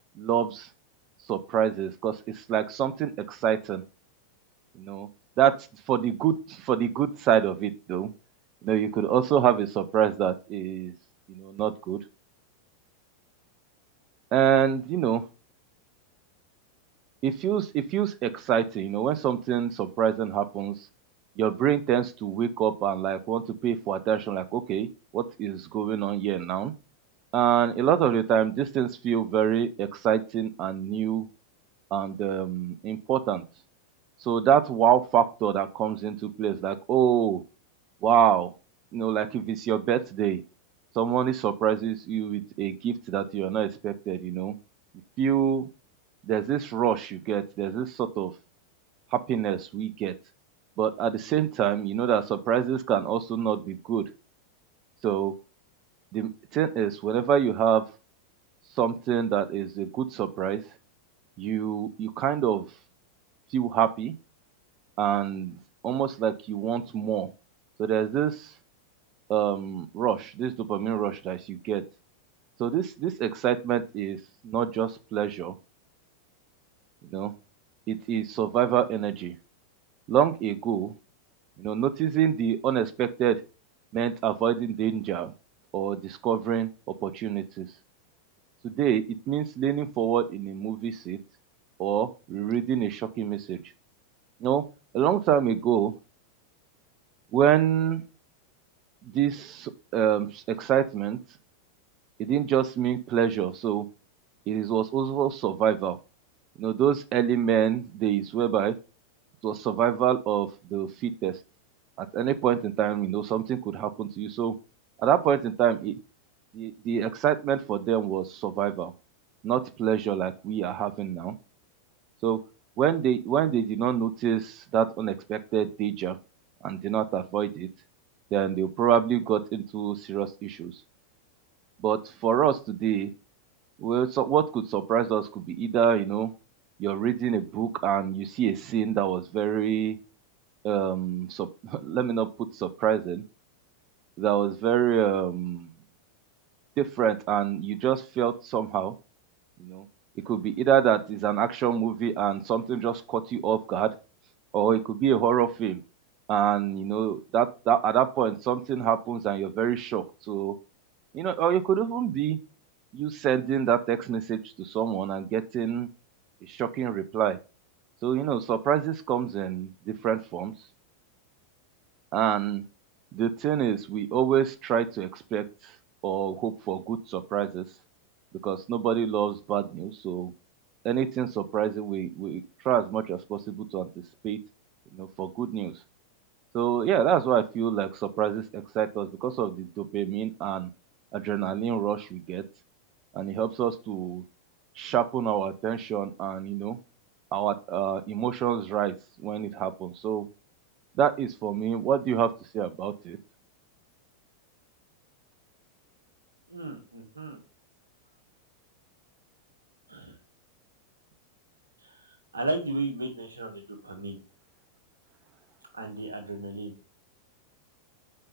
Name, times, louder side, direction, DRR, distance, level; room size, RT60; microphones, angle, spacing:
voice 1, 0.2-0.7 1.3-3.8 4.8-5.1 5.4-8.1 8.6-10.9 11.3-12.0 14.3-15.2 17.2-20.7 21.4-24.9 25.1-26.7 27.3-31.3 31.9-33.4 34.2-37.4 38.0-38.5 38.9-40.4 40.9-44.6 45.2-45.7 46.3-48.3 49.1-50.1 50.8-54.0 55.0-55.3 56.1-57.8 58.8-60.6 61.4-62.7 63.5-64.1 65.0-67.3 67.8-68.5 69.3-71.8 72.6-74.2 74.4-75.5 77.1-77.3 77.9-79.3 80.1-80.9 81.6-83.4 83.9-85.3 85.7-86.7 87.0-87.7 88.6-91.2 91.8-93.6 94.4-94.6 94.9-95.9 97.3-98.0 99.1-101.2 102.2-103.8 104.5-106.0 106.6-108.8 109.4-111.3 112.0-114.5 115.0-116.0 116.5-118.9 119.4-121.3 122.2-122.4 122.8-126.2 126.6-127.7 128.3-130.7 131.8-133.1 133.8-136.3 136.8-140.0 140.6-142.3 142.5-143.2 144.2-145.7 146.8-148.9 149.6-149.8 150.3-153.9 154.5-155.8 156.3-160.5 161.1-162.4 162.9-165.9 166.5-167.4 168.0-170.5 172.1-172.6 173.1-175.4 176.0-177.6 178.4-180.3 180.8-183.9 184.2-184.4 184.9-185.7 186.5-190.7 191.1-192.4 193.1-194.2 194.8-196.8 197.3-198.9 199.2-200.3 201.0-203.2, right 9 dB, 35° right, 13 dB, 0.5 m, -26 dB
voice 2, 206.5-207.4 209.9-210.1 212.3-214.2 215.7-216.7, right 2 dB, 75° right, 5 dB, 1.6 m, -34 dB
5.4 x 5.3 x 5.2 m, 0.32 s
figure-of-eight pair, 90°, 0 cm